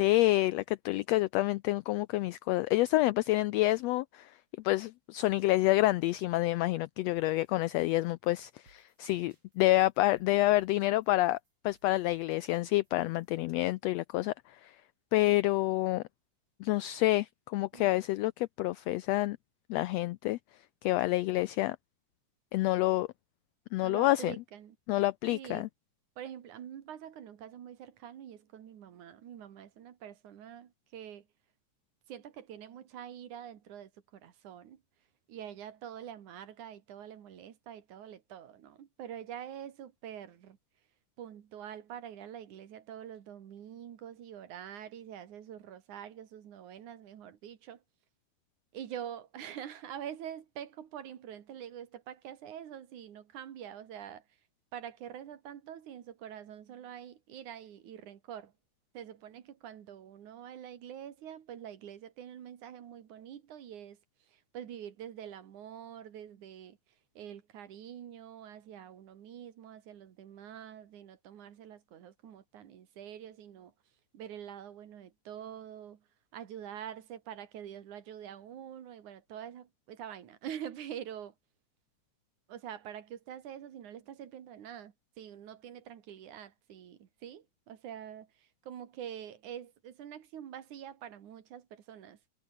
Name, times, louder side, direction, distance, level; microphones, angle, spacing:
voice 1, 0.0-4.3 4.6-11.4 11.6-14.7 15.1-16.0 16.6-19.4 19.7-20.4 20.8-21.8 22.5-23.1 23.7-24.3 24.9-25.7, left 17 dB, 85° left, 1.5 m, -28 dB
sound 1, 7.2-13.5, right 3 dB, 50° right, 8.6 m, -67 dB
voice 2, 23.8-24.8 25.2-25.7 26.2-31.3 32.1-34.8 35.3-40.6 41.2-47.8 48.7-54.2 54.7-58.5 58.9-64.0 64.3-66.8 67.1-73.7 74.1-76.0 76.3-81.3 82.5-92.2, right 9 dB, 80° right, 3.3 m, -45 dB
omnidirectional pair, 3.5 m